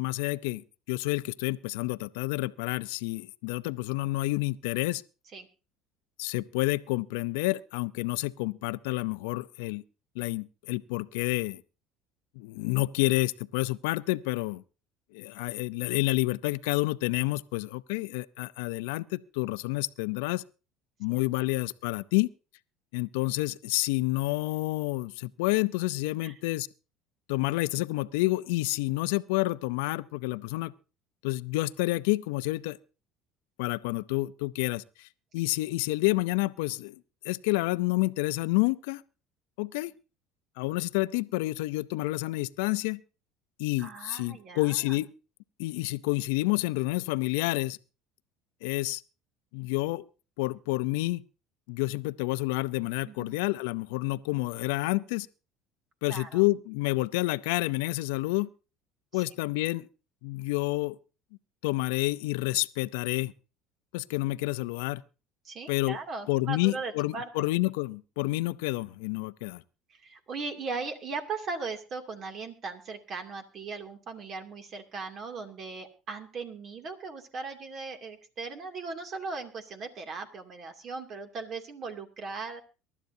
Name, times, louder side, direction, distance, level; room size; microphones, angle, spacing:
voice 1, 0.0-5.0 6.2-9.8 10.2-11.6 12.4-14.6 15.1-20.4 21.0-22.3 22.9-26.7 27.3-30.7 31.2-32.8 33.6-35.1 35.3-36.9 37.2-39.0 39.6-39.9 40.6-43.0 43.6-45.1 45.6-47.8 48.6-49.0 49.5-50.0 50.4-51.2 51.7-55.3 56.0-58.5 59.1-59.9 60.2-61.0 61.6-63.3 63.9-65.0 65.7-66.0 66.3-69.6, left 21 dB, 80° left, 0.6 m, -29 dB
voice 2, 21.1-21.5 26.2-26.3 39.8-39.9 43.8-45.0 53.1-53.4 56.1-56.4 59.1-59.2 65.4-67.3 69.9-82.6, right 4 dB, 50° right, 2.5 m, -38 dB
23.5 x 12.0 x 2.7 m
supercardioid pair, 85°, 0 cm